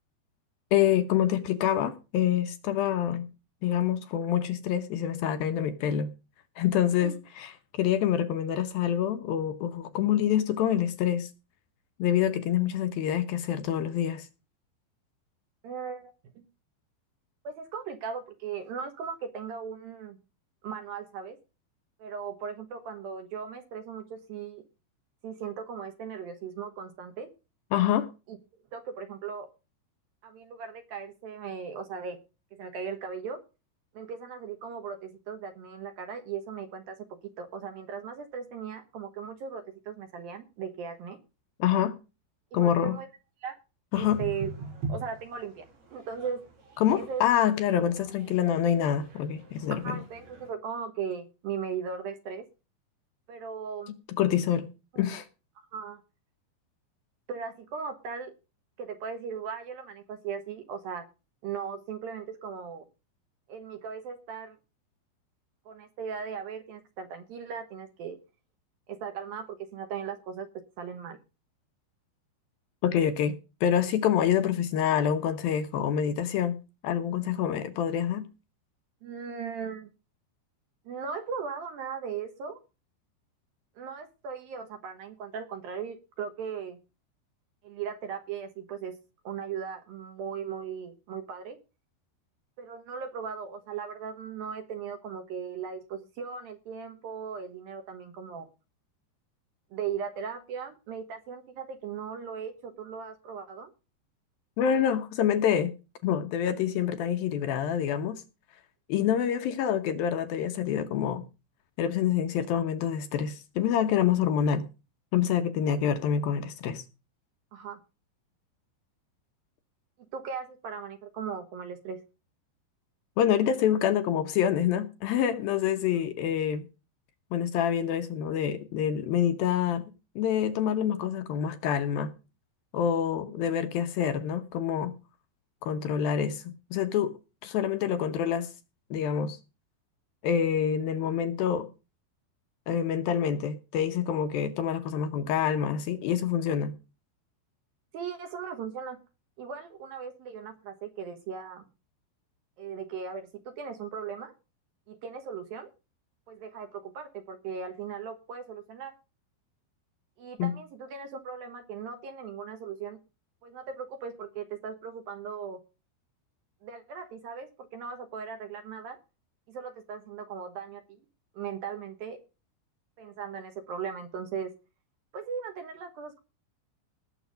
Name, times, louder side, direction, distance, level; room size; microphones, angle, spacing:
voice 1, 0.7-3.3 3.6-6.1 6.6-11.3 12.0-14.3 27.7-28.1 41.6-41.9 42.5-43.0 43.9-44.2 46.8-50.0 54.2-54.7 55.0-55.3 72.8-76.6 76.8-78.3 104.6-105.7 106.0-108.2 108.9-111.2 111.8-114.7 115.1-116.9 123.2-126.7 127.3-129.8 130.2-132.1 132.7-134.9 135.6-137.1 137.4-138.5 138.9-139.4 140.2-141.7 142.7-146.7 160.4-160.5, left 9 dB, 75° left, 2.2 m, -26 dB
voice 2, 15.6-16.4 17.4-20.2 20.6-21.4 22.0-24.6 25.2-27.3 28.3-28.4 28.7-29.5 30.2-32.2 32.5-33.4 33.9-41.2 42.5-43.1 43.4-43.6 43.9-44.5 44.9-45.7 45.9-46.4 46.9-47.2 49.7-52.4 53.3-53.9 54.9-55.2 55.6-56.0 57.3-58.3 58.8-61.1 61.4-62.9 63.5-64.6 65.7-68.2 68.9-70.5 70.8-71.2 79.0-79.9 80.9-82.6 83.8-86.8 87.6-89.0 89.2-91.6 92.6-98.5 99.7-103.7 117.5-117.8 120.1-122.0 147.9-149.0 149.4-151.6 152.6-154.3 154.9-155.7 156.3-158.9 160.2-163.0 163.4-165.6 166.6-169.0 169.5-171.0 171.3-172.2 173.0-174.5 175.1-176.2, right 6 dB, 65° right, 2.5 m, -38 dB
sound 1, 43.9-50.5, right 2 dB, 85° right, 8.3 m, -42 dB
18.5 x 7.1 x 5.1 m
omnidirectional pair, 5.4 m